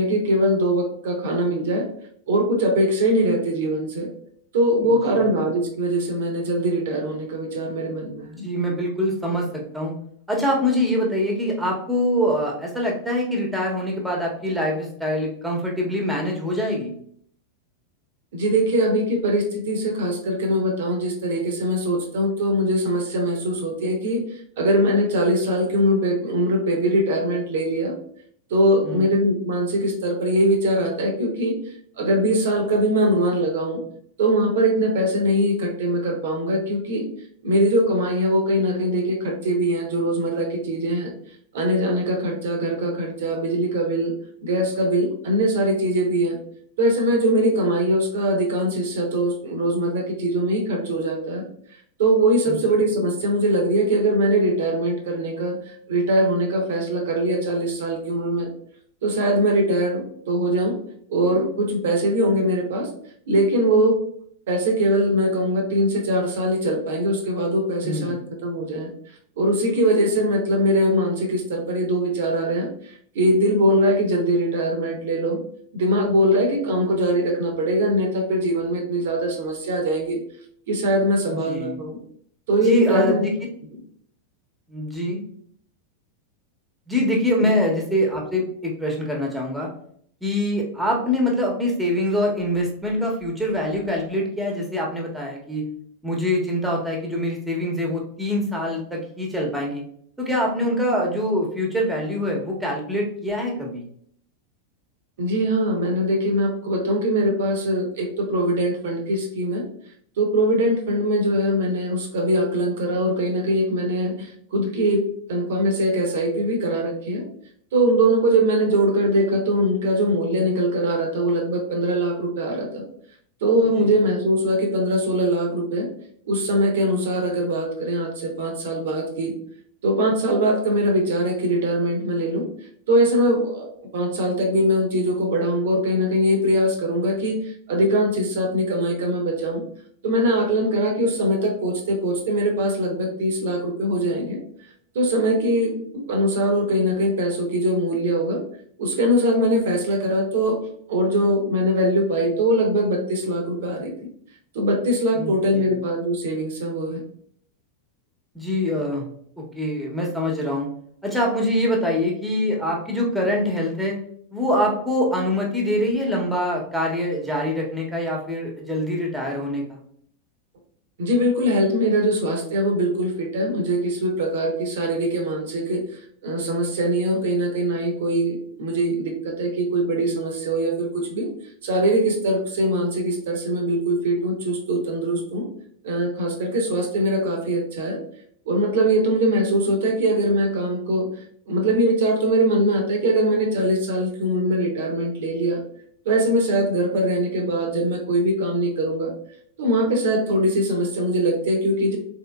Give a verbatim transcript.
कि केवल दो वक़्त का खाना मिल जाए और कुछ अपेक्षा ही नहीं रहती जीवन से। तो वो जी। कारण रहा जिसकी वज़ह से मैंने जल्दी रिटायर होने का विचार मेरे मन में है। जी, मैं बिल्कुल समझ सकता हूँ। अच्छा, आप मुझे ये बताइए कि आपको अ, ऐसा लगता है कि रिटायर होने के बाद आपकी लाइफ़स्टाइल कंफर्टेबली मैनेज हो जाएगी? जी देखिए, अभी की परिस्थिति से ख़ास करके मैं बताऊँ जिस तरीके से मैं सोचता हूँ तो मुझे समस्या महसूस होती है कि अगर मैंने चालीस साल की उम्र पे उम्र पे भी रिटायरमेंट ले लिया, तो हुँ, मेरे मानसिक स्तर पर यही विचार आता है क्योंकि अगर बीस साल का भी मैं अनुमान लगाऊँ, तो वहाँ पर इतने पैसे नहीं इकट्ठे मैं कर पाऊँगा क्योंकि मेरी जो कमाई है वो कहीं न कहीं देखिए खर्चे भी हैं, जो रोज़मर्रा की चीज़ें हैं, आने-जाने का खर्चा, घर का खर्चा, बिजली का बिल, गैस का बिल, अन्य सारी चीज़ें भी हैं। तो ऐसे में जो मेरी कमाई है उसका अधिकांश हिस्सा तो रोज़मर्रा की चीज़ों में ही खर्च हो जाता है। तो वही सबसे हुँ, बड़ी समस्या मुझे लग रही है कि अगर मैंने रिटायरमेंट करने का रिटायर होने का फ़ैसला कर लिया चालीस साल की उम्र में, तो शायद मैं रिटायर तो हो जाऊँ और कुछ पैसे भी होंगे मेरे पास, लेकिन वो पैसे केवल मैं कहूँगा तीन से चार साल ही चल पाएँगे, उसके बाद वो पैसे शायद हुँ। खत्म हो जाएँ। और उसी की वज़ह से मतलब मेरे मानसिक स्तर पर ये दो विचार आ रहे हैं कि दिल बोल रहा है कि जल्दी रिटायरमेंट ले लो, दिमाग बोल रहा है कि काम को जारी रखना पड़ेगा अन्यथा फिर जीवन में इतनी ज़्यादा समस्या आ जाएगी कि शायद मैं सँभाल ना जी। पाऊँ। तो ये जी अ, डायलॉग देखिए जी। जी, देखिए मैं जैसे आपसे एक प्रश्न करना चाहूँगा कि आपने मतलब अपनी सेविंग्स और इन्वेस्टमेंट का फ्यूचर वैल्यू कैलकुलेट किया है? जैसे आपने बताया कि मुझे चिंता होता है कि जो मेरी सेविंग्स है वो तीन साल तक ही चल पाएँगी। तो क्या आपने उनका जो फ्यूचर वैल्यू है वो कैलकुलेट किया है कभी? जी हाँ, मैंने देखिए मैं आपको बताऊँ कि मेरे पास एक तो प्रोविडेंट फंड की स्कीम है। तो प्रोविडेंट फंड में जो है मैंने उसका भी आकलन करा और कहीं न कहीं एक मैंने खुद की तनख्वाह में से एक एस आई पी भी करा रखी है। तो उन दोनों को जब मैंने जोड़कर देखा तो उनका जो मूल्य निकल कर आ रहा था वो लगभग पंद्रह लाख रुपए आ रहा था। तो जी। मुझे महसूस हुआ कि पंद्रह सोलह लाख रुपए उस समय के अनुसार अगर बात करें आज से पाँच साल बाद की, तो पाँच साल बाद का मेरा विचार है कि रिटायरमेंट मैं ले लूँ। तो ऐसे में अ, पाँच साल तक भी मैं उन चीज़ों को बढ़ाऊँगा और कहीं न कहीं यही प्रयास करूँगा कि अधिकांश हिस्सा अपनी कमाई का मैं बचाऊँ। तो मैंने आकलन करा कि उस समय तक पहुँचते-पहुँचते मेरे पास लगभग तीस लाख रुपए हो जाएँगे। तो समय के अनुसार और कहीं न कहीं पैसों की जो मूल्य होगा, उसके अनुसार मैंने फैसला करा तो और जो मैंने वैल्यू पाई तो वो लगभग बत्तीस लाख रुपए आ रही थी। तो बत्तीस लाख हुँ, टोटल मेरे जी। पास जो सेविंग्स है वो है। जी अ, ओके, मैं समझ रहा हूँ। अच्छा, आप मुझे ये बताइए कि आपकी जो करंट हेल्थ है, वो आपको अनुमति दे रही है लंबा कार्य जारी रखने का या फिर जल्दी रिटायर होने का? जी, बिल्कुल हेल्थ मेरा जो स्वास्थ्य है वो बिल्कुल फिट है। मुझे किसी भी प्रकार की शारीरिक या मानसिक अ, समस्या नहीं है और कहीं न कहीं ना ही कोई मुझे दिक्कत है कि कोई बड़ी समस्या हो या फिर कुछ भी। शारीरिक स्तर से, मानसिक स्तर से मैं बिल्कुल फिट हूँ, चुस्त हूँ, तंदुरुस्त हूँ। अ, ख़ास करके स्वास्थ्य मेरा काफ़ी अच्छा है और मतलब ये तो मुझे महसूस होता है कि अगर मैं काम को मतलब ये विचार तो मेरे मन में आता है कि अगर मैंने चालीस साल की उम्र में रिटायरमेंट ले लिया, तो ऐसे में शायद घर पर रहने के बाद जब मैं कोई भी काम नहीं करूँगा, तो वहाँ पे शायद थोड़ी-सी समस्या मुझे लगती है क्योंकि ज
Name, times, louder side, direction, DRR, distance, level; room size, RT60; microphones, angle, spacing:
voice 1, 0.0-1.9 2.3-4.1 4.5-8.5 18.3-27.9 28.5-31.6 32.0-33.8 34.2-37.1 37.4-41.1 41.5-44.1 44.4-46.4 46.8-51.5 52.0-55.6 55.9-58.5 59.0-60.8 61.1-62.9 63.3-64.0 64.5-68.9 69.4-75.4 75.7-80.2 80.7-82.0 82.5-83.3 87.4-87.5 105.2-109.6 110.2-115.0 115.3-117.2 117.7-122.8 123.4-125.9 126.3-129.3 129.8-132.5 132.9-139.6 140.0-144.4 144.9-148.4 148.8-150.6 150.9-154.1 154.5-157.0 171.0-175.8 176.2-181.3 181.6-185.5 185.8-188.0 188.5-191.1 191.5-195.6 196.0-199.1 199.6-202.0, right 1 dB, 55° right, 3 dB, 1.0 m, -22 dB
voice 2, 4.8-5.3 8.4-9.5 9.7-10.0 10.3-16.9 28.8-29.1 52.5-52.6 67.8-68.2 81.3-81.8 82.6-83.3 84.7-85.2 86.9-89.7 90.2-95.6 96.0-99.8 100.2-103.8 123.8-123.9 155.2-155.7 158.3-159.0 159.4-160.7 161.0-164.0 164.3-169.8, left 1 dB, 5° right, -1 dB, 1.2 m, -24 dB
3.9 x 3.6 x 2.3 m, 0.63 s
figure-of-eight pair, 90°, 0 cm